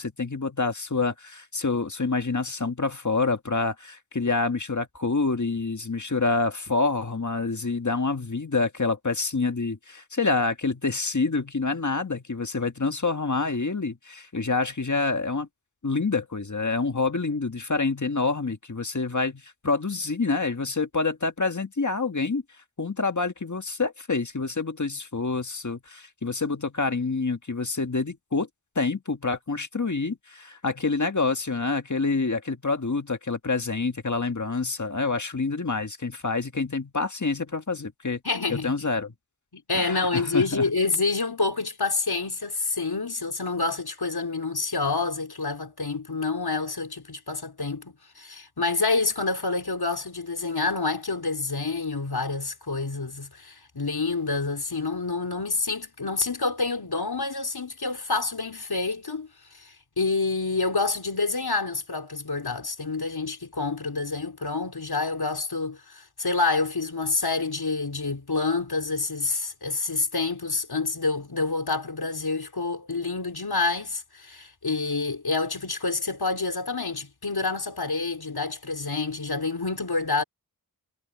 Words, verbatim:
Você tem que botar a sua, seu, sua imaginação para fora para criar, misturar cores, misturar formas e dar uma vida àquela pecinha de, sei lá, aquele tecido que não é nada, que você vai transformar ele. Eu já acho que já é uma linda coisa, é um hobby lindo, diferente, enorme, que você vai produzir, né? E você pode até presentear alguém com um trabalho que você fez, que você botou esforço, que você botou carinho, que você dedicou tempo para construir aquele negócio, né? Aquele, aquele produto, aquele presente, aquela lembrança. Ah, Eu acho lindo demais quem faz e quem tem paciência para fazer, porque eu tenho zero. É, não, exige, exige um pouco de paciência, sim. Se você não gosta de coisa minuciosa e que leva tempo, não é o seu tipo de passatempo. Mas é isso, quando eu falei que eu gosto de desenhar, não é que eu desenho várias coisas lindas, assim, não, não, não me sinto, não sinto que eu tenho dom, mas eu sinto que eu faço bem feito. E eu gosto de desenhar meus próprios bordados. Tem muita gente que compra o desenho pronto, já eu gosto, sei lá, eu fiz uma série de, de plantas esses, esses tempos antes de eu, de eu voltar para o Brasil e ficou lindo demais. E é o tipo de coisa que você pode exatamente pendurar na sua parede, dar de presente. Já dei muito bordado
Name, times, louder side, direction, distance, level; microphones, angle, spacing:
voice 1, 0.0-15.5 15.8-22.4 22.8-28.5 28.7-38.2 38.5-39.1 39.7-40.7, left 3 dB, 50° left, 1.6 m, -27 dB
voice 2, 38.2-38.7 39.5-80.2, left 3 dB, 85° left, 3.8 m, -28 dB
wide cardioid pair, 55°, 37 cm